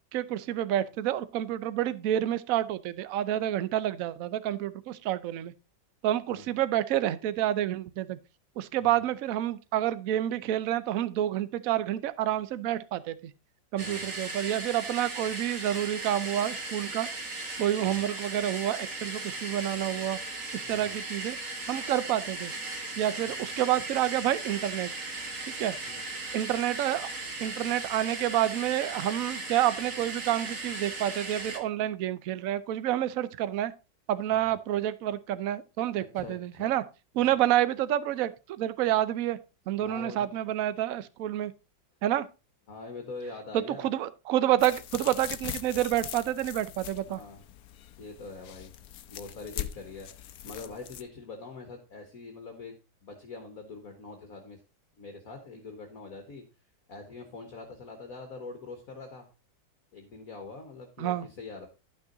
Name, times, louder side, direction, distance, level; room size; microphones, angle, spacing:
voice 1, 0.1-5.5 6.0-8.2 8.6-13.2 13.7-17.1 17.6-20.2 20.5-21.4 21.7-22.5 23.0-24.9 25.6-25.7 26.3-27.1 27.4-33.7 34.1-36.8 37.1-39.4 39.7-41.5 42.0-42.3 43.7-47.2 61.0-61.2, right 12 dB, 65° right, 0.9 m, -28 dB
sound 1, 13.8-31.6, right 3 dB, 45° right, 2.1 m, -37 dB
voice 2, 36.1-36.7 37.2-37.4 39.8-40.3 42.7-43.9 47.0-47.4 48.0-48.7 49.1-54.6 55.0-56.5 56.9-59.3 59.9-61.7, left 3 dB, 50° left, 1.7 m, -44 dB
sound 2, 44.6-51.0, left 11 dB, 65° left, 1.0 m, -41 dB
11.5 x 6.0 x 3.9 m
omnidirectional pair, 2.0 m